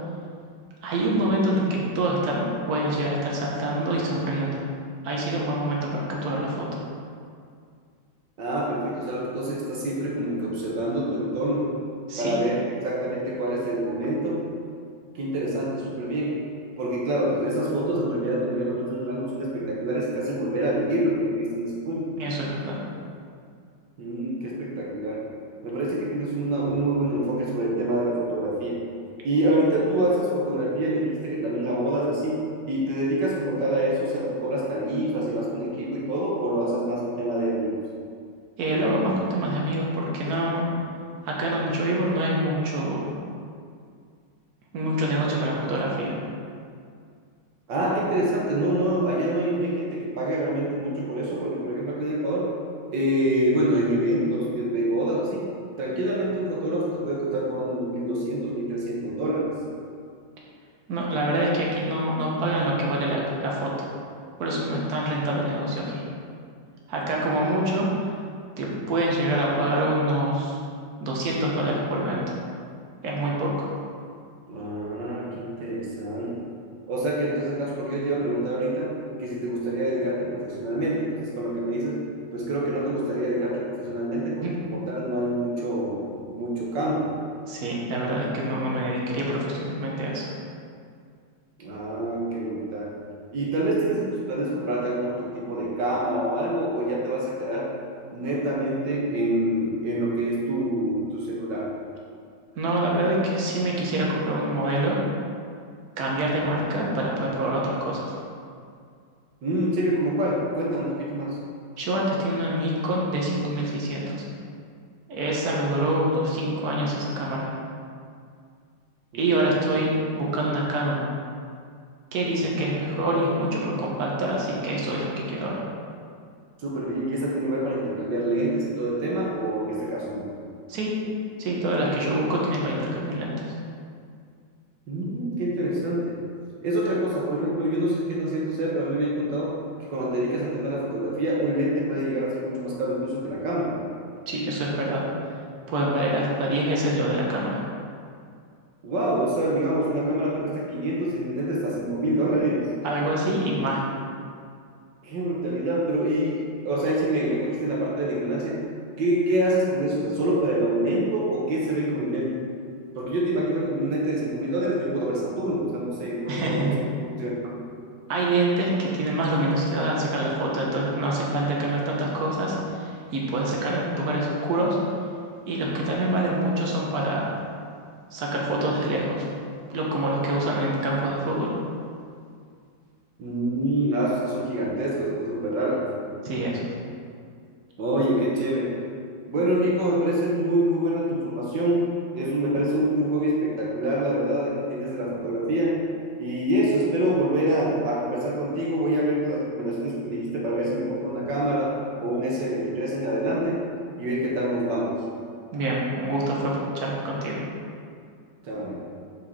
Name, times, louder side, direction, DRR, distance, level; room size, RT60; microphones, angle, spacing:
voice 1, 0.8-4.6 5.0-6.8 12.1-12.4 22.2-22.8 38.6-40.7 41.2-43.1 44.7-46.1 60.9-63.9 64.4-66.0 66.9-68.1 68.6-70.6 71.0-72.4 73.0-73.7 84.4-84.5 87.5-90.3 102.6-105.0 106.0-108.1 111.8-114.2 115.1-117.5 119.1-121.0 122.1-125.6 130.7-130.9 131.4-133.5 144.3-145.0 145.7-147.6 152.8-153.8 166.3-166.7 168.1-174.8 175.5-177.3 178.1-179.3 179.7-181.5 186.2-186.7 205.5-207.4, right 1 dB, 60° right, -3 dB, 1.5 m, -26 dB
voice 2, 8.4-11.7 12.2-14.5 15.2-16.4 16.8-22.1 24.0-25.2 25.6-28.8 29.2-37.8 47.7-52.5 52.9-55.5 55.8-59.5 74.5-76.5 76.9-82.0 82.3-87.1 91.6-92.9 93.3-97.7 98.1-101.7 109.4-111.4 119.1-119.6 126.6-130.3 134.9-136.2 136.6-143.8 148.8-152.7 155.0-158.7 159.0-162.4 163.0-166.8 167.1-167.5 183.2-185.9 187.8-188.8 189.3-191.9 192.1-195.8 196.2-203.7 204.0-205.0 208.4-208.8, right 1 dB, 75° right, -3 dB, 1.7 m, -26 dB
5.3 x 5.3 x 4.1 m, 2.2 s
omnidirectional pair, 2.0 m